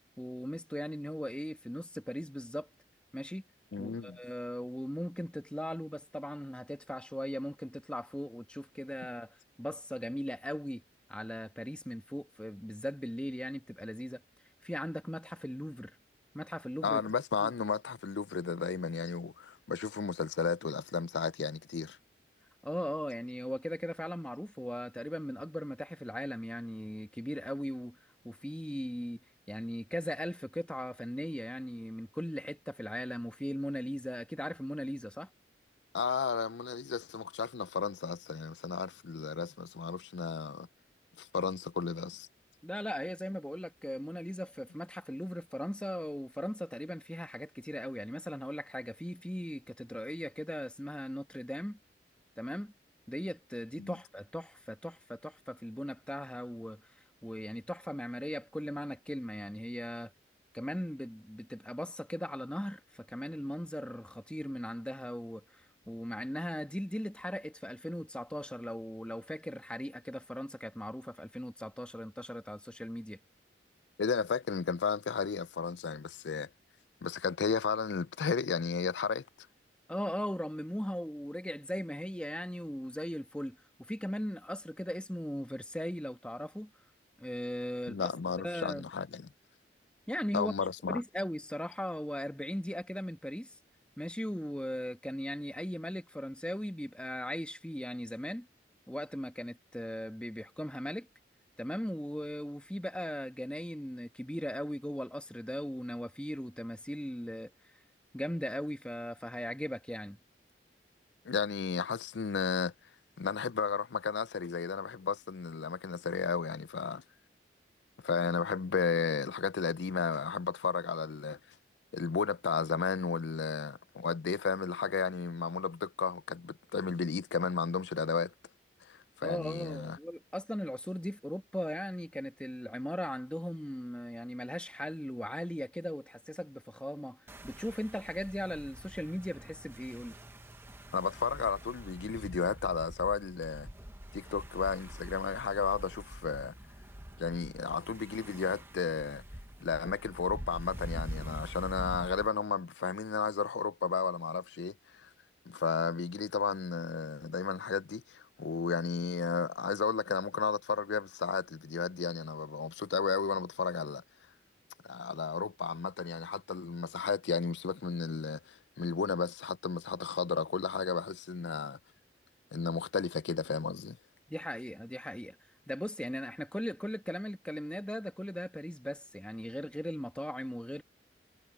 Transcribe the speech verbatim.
وميزته يعني ان هو ايه في نص باريس بالظبط. ماشي. و- مم. آه، وممكن تطلع له، بس طبعا هتدفع شوية. ممكن تطلع فوق وتشوف كده بصة جميلة قوي على باريس من فوق، في- بالذات بالليل يعني بتبقى لذيذة. في عندك متحف اللوفر. متحف اللوفر اه انا ده بسمع عنه متحف اللوفر ده دايما يعني، وبشوفه المسلسلات والافلام ساعات يعني كتير. اه اه يعني هو كده كده فعلا معروف. هو تقريبا من اكبر متاحف العالم، يعني كبير قوي و... وفي يعني كذا الف قطعة فنية يعني من كل حتة في العالم. وفي الموناليزا، اكيد عارف الموناليزا صح؟ اه انا موناليزا بس ما كنتش عارف انها في فرنسا اصلا يعني، بس انا عارف الرسم بس ما اعرفش انها في فرنسا كل ده اصلا. لا لا، هي زي ما بقول لك موناليزا في في متحف اللوفر في فرنسا. وفرنسا تقريبا فيها حاجات كتيرة قوي. يعني مثلا هقول لك حاجة، في في كاتدرائية كده اسمها نوتردام. تمام. ديت دي تحفة تحفة تحفة تحفة في البنى بتاعها و... ويعني تحفة معمارية بكل معنى الكلمة. يعني هي كمان بت... بتبقى باصة كده على نهر، فكمان المنظر خطير من عندها و... ومع انها دي دي اللي اتحرقت في ألفين وتسعتاشر. لو لو فاكر حريقة كده في فرنسا كانت معروفة في ألفين وتسعتاشر، انتشرت على السوشيال ميديا. ايه ده، انا فاكر ان كان فعلا في حريقه في فرنسا يعني، بس بس كانت هي فعلا اللي بتتحرق يعني، هي اتحرقت. اه اه ورمموها ورجعت زي ما هي يعني وزي الفل. وفي كمان قصر كده اسمه فرساي لو تعرفه. آه لا القصر ما اعرفش ده عنه حاجه يعني، يعني هو اول مش مره في اسمعها. باريس قوي الصراحة. هو أربعين دقيقة كده من باريس. ماشي. وكان يعني أي ملك فرنساوي بيبقى عايش فيه يعني زمان، وقت ما كانت آه، بي- بيحكمها ملك. تمام. و- وفي بقى جناين كبيرة قوي جوه القصر ده، ونوافير وتماثيل آه، جامدة قوي. ف- فهيعجبك يعني. يعني حاسس ان ان انا احب اروح مكان اثري زي ده، انا بحب اصلا الاماكن الاثريه قوي يعني، ف فانا بحب الحاجات القديمه، احب اتفرج على ال- البونه بتاع زمان وال وقد ايه فاهم الحاجه يعني معموله بدقه، وكانت بتتعمل بالايد كمان، ما عندهمش الادوات اه فيعني. اه هو اصلا العصور دي في اوروبا يعني كانت العماره عندهم يعني ملهاش حل، وعاليه كده وتحسسك بفخامه. بتشوف انت الحاجات دي على السوشيال ميديا بتحس بايه؟ قولي. انا بتفرج على طول، بيجي لي فيديوهات على سواء التيك توك بقى، انستجرام، اي حاجه بقعد اشوف يعني، على طول بيجي لي فيديوهات آه، لاماكن في اوروبا عامه يعني، انا عشان انا غالبا هم فاهمين ان انا عايز اروح اوروبا بقى ولا ما اعرفش ايه، فبيجي لي طبعا آه، دايما الحاجات دي. ويعني آه، عايز اقول لك انا ممكن اقعد اتفرج بيها بالساعات الفيديوهات دي يعني، انا ببقى مبسوط قوي قوي وانا بتفرج على على اوروبا عامه يعني، حتى المساحات يعني مش سيبك من ال... من البنا بس، حتى المساحات الخضراء كل حاجه بحس انها انها مختلفه كده، فاهم قصدي. دي حقيقه دي حقيقه. ده بص يعني أنا احنا كل كل الكلام اللي اتكلمناه ده ده كل ده باريس بس، يعني غير غير المطاعم وغير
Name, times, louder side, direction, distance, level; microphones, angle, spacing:
voice 1, 0.2-2.7 3.1-3.4 3.8-10.8 11.1-14.2 14.6-15.9 16.3-17.0 17.4-17.5 22.6-28.0 28.2-29.2 29.5-35.3 42.6-51.8 52.4-52.7 53.1-56.8 57.2-60.1 60.5-73.2 79.9-86.7 87.2-88.1 88.4-88.9 90.1-90.5 90.9-93.5 94.0-98.5 98.9-101.1 101.6-107.5 108.1-110.2 129.2-137.2 137.4-140.2 174.3-175.4 175.7-180.8, equal, 5° left, 1.3 m, -38 dB
voice 2, 3.7-4.2 16.8-22.0 35.9-40.7 41.2-42.3 53.8-53.9 74.0-76.5 77.0-79.2 87.9-89.3 90.3-91.0 111.3-112.7 113.2-117.0 118.0-121.4 121.9-128.3 128.9-130.0 140.9-143.7 144.1-146.5 147.2-149.2 149.6-154.7 155.0-155.1 155.5-164.0 164.8-171.8 172.5-174.0, left 5 dB, 85° left, 0.5 m, -33 dB
sound 1, 137.3-152.3, equal, 15° right, 1.1 m, -45 dB
head